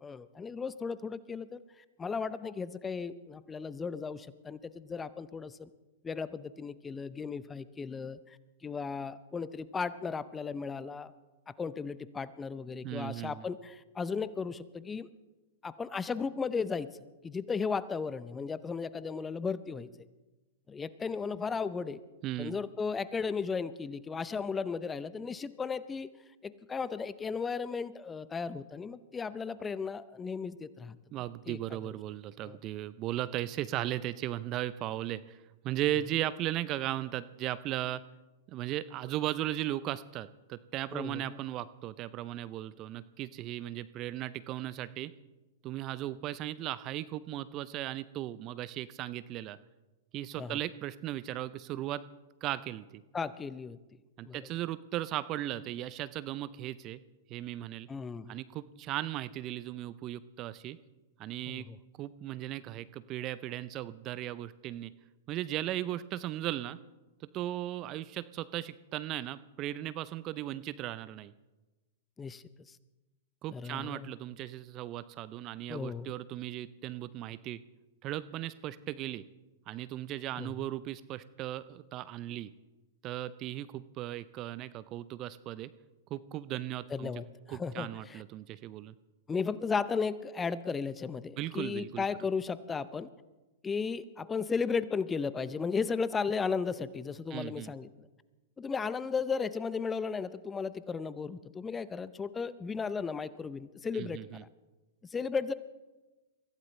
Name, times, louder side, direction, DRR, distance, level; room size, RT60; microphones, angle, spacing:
voice 1, 0.0-1.6 2.0-5.7 6.0-8.2 8.6-11.1 11.6-15.1 15.6-16.9 17.2-19.9 20.7-22.0 22.4-26.1 26.4-31.0 31.5-31.9 32.4-32.6 40.9-41.4 50.4-50.6 53.1-53.8 54.3-54.4 57.9-58.4 61.5-61.8 72.2-72.4 73.5-74.1 75.7-76.1 80.4-80.5 86.9-88.2 89.3-93.1 93.6-97.9 98.6-104.2 105.1-105.5, left 5 dB, 15° left, 16 dB, 0.7 m, -35 dB
voice 2, 12.8-13.5 22.2-22.5 31.1-35.4 35.6-38.0 38.5-45.1 45.6-49.6 50.1-52.0 52.4-53.0 54.2-57.0 57.3-57.9 58.3-60.8 61.2-61.7 62.0-64.9 65.3-66.8 67.3-71.3 73.4-77.6 78.0-79.2 79.7-82.5 83.0-85.7 86.1-87.1 87.5-88.9 91.4-92.0 97.3-97.7 103.9-104.4, right 14 dB, 35° right, 16 dB, 0.5 m, -37 dB
23.0 x 16.0 x 3.3 m, 1.1 s
hypercardioid pair, 105°, 0 cm